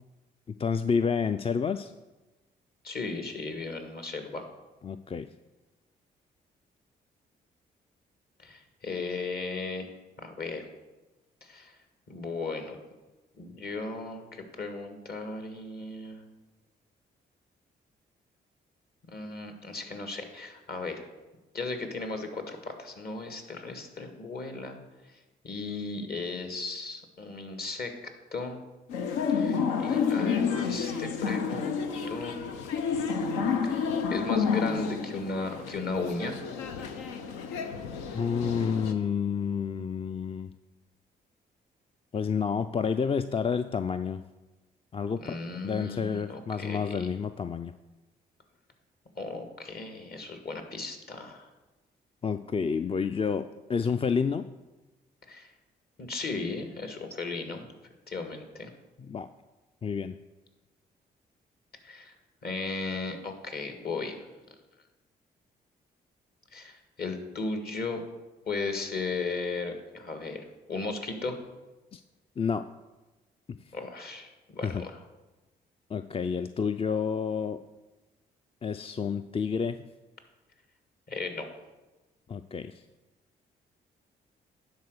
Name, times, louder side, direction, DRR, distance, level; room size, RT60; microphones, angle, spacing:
voice 1, 0.6-1.9 4.8-5.3 38.1-40.5 42.1-44.2 44.9-47.7 52.2-54.5 59.0-59.3 59.8-60.2 71.9-72.0 72.4-72.6 73.5-73.7 74.6-74.8 75.9-77.6 78.6-79.8 82.3-82.8, left 6 dB, 30° left, 10 dB, 0.4 m, -29 dB
voice 2, 2.8-4.4 8.4-9.9 10.2-10.7 11.4-11.7 12.1-12.8 13.4-16.2 19.1-21.0 21.5-24.8 25.4-27.9 28.3-28.6 29.3-32.4 33.6-36.4 45.2-47.0 49.1-51.5 55.3-55.5 56.0-57.7 58.1-58.7 61.8-62.1 62.4-64.2 66.5-68.0 68.5-71.3 73.7-75.0 81.1-81.5, left 3 dB, 50° left, 6 dB, 1.7 m, -36 dB
sound 1, 28.9-38.9, left 6 dB, 85° left, 0.6 m, -30 dB
10.5 x 4.0 x 6.7 m, 1.1 s
hypercardioid pair, 45°, 21 cm